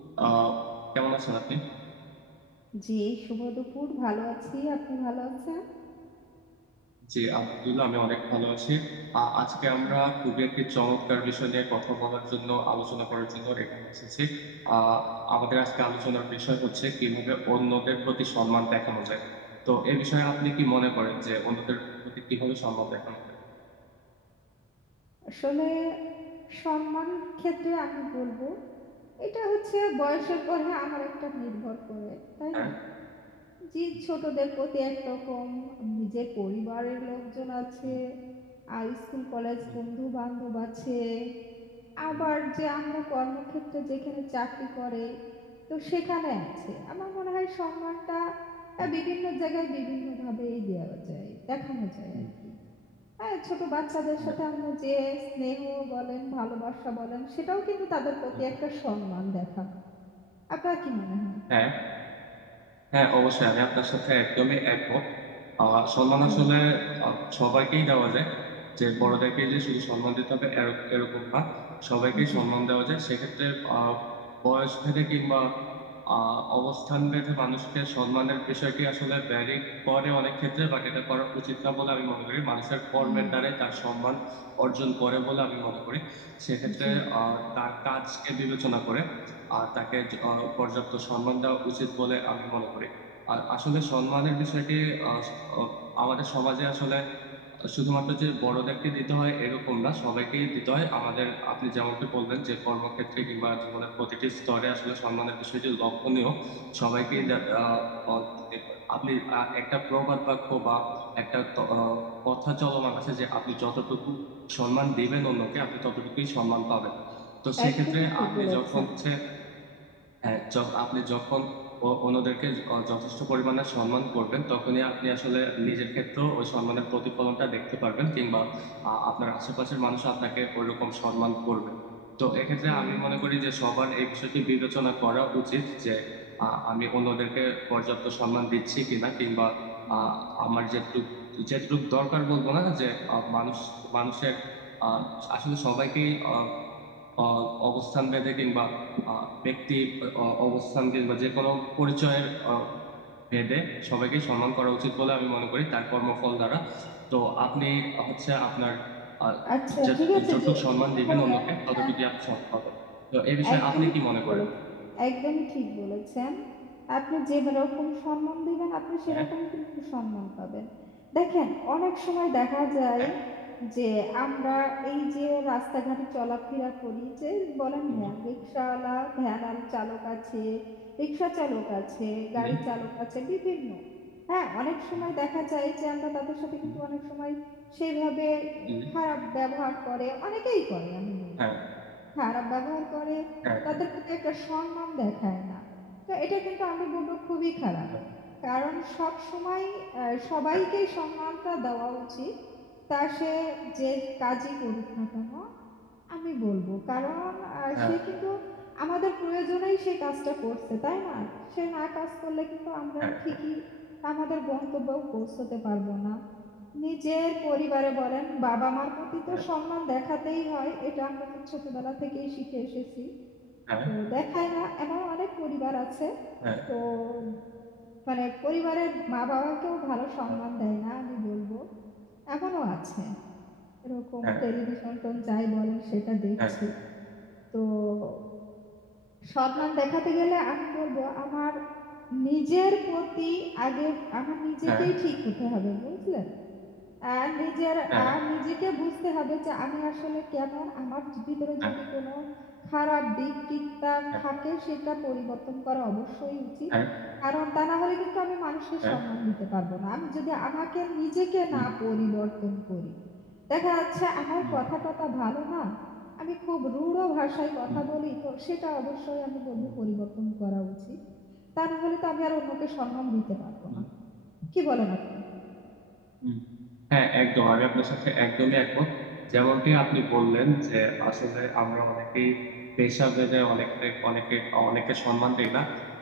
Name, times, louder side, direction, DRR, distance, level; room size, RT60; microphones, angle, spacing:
voice 1, 0.2-0.5 0.9-1.6 7.1-8.8 9.1-14.3 14.7-19.2 19.7-23.2 32.5-32.7 37.8-38.0 39.7-39.8 42.1-42.2 48.8-48.9 52.1-52.3 54.2-54.3 61.5-61.7 62.9-65.0 65.6-68.3 68.8-71.5 71.8-74.0 74.4-75.5 76.1-89.1 89.5-92.9 93.3-95.7 96.0-97.1 97.6-108.3 108.5-110.9 111.1-114.2 114.5-116.9 117.4-119.2 120.2-121.5 121.8-131.7 132.2-136.0 136.4-139.6 139.9-141.1 141.3-144.4 144.8-146.5 147.2-152.7 153.3-158.8 159.2-159.4 159.8-162.7 163.1-164.4 169.1-169.3 173.0-173.1 182.4-182.6 185.0-185.1 186.6-186.8 188.7-188.9 191.4-191.6 193.4-193.8 197.9-198.0 200.5-200.6 207.7-208.0 213.0-213.4 219.3-219.4 223.7-223.9 226.4-226.6 230.3-230.4 234.2-234.4 236.4-236.5 244.6-244.9 247.9-248.1 251.6-251.7 254.1-254.2 256.7-256.9 258.8-259.0 261.5-261.7 264.4-264.6 267.7-267.9 269.6-269.8 273.7-273.9 276.2-276.4 276.9-278.9 279.3-282.4 282.8-285.7, right 4 dB, 85° right, 6 dB, 0.6 m, -27 dB
voice 2, 2.7-5.7 9.9-10.0 25.2-26.0 26.5-28.6 29.2-32.8 33.6-38.1 38.7-41.3 42.0-45.2 45.7-48.3 48.8-52.5 53.2-59.8 60.5-61.4 66.2-66.5 69.0-69.2 72.1-72.5 83.0-83.4 86.6-87.1 107.1-107.4 117.6-118.9 132.7-133.3 139.9-140.3 159.4-160.6 161.0-161.9 163.4-163.9 164.3-164.5 165.0-166.4 166.9-170.7 171.1-173.2 173.6-180.6 181.0-183.8 184.3-187.4 187.7-191.4 192.2-193.3 193.6-195.6 196.1-197.9 198.4-202.3 202.9-205.5 206.1-208.4 208.8-213.6 214.0-216.2 216.7-221.3 221.5-223.1 223.9-226.1 226.7-227.4 228.1-231.7 232.3-233.2 233.8-236.7 237.5-238.2 239.2-241.6 242.1-246.3 247.0-252.2 252.6-256.7 257.2-262.9 263.5-265.8 266.2-271.0 271.6-273.9 274.5-275.2, left 2 dB, 20° left, 2 dB, 0.7 m, -30 dB
23.5 x 16.5 x 3.7 m, 3.0 s
head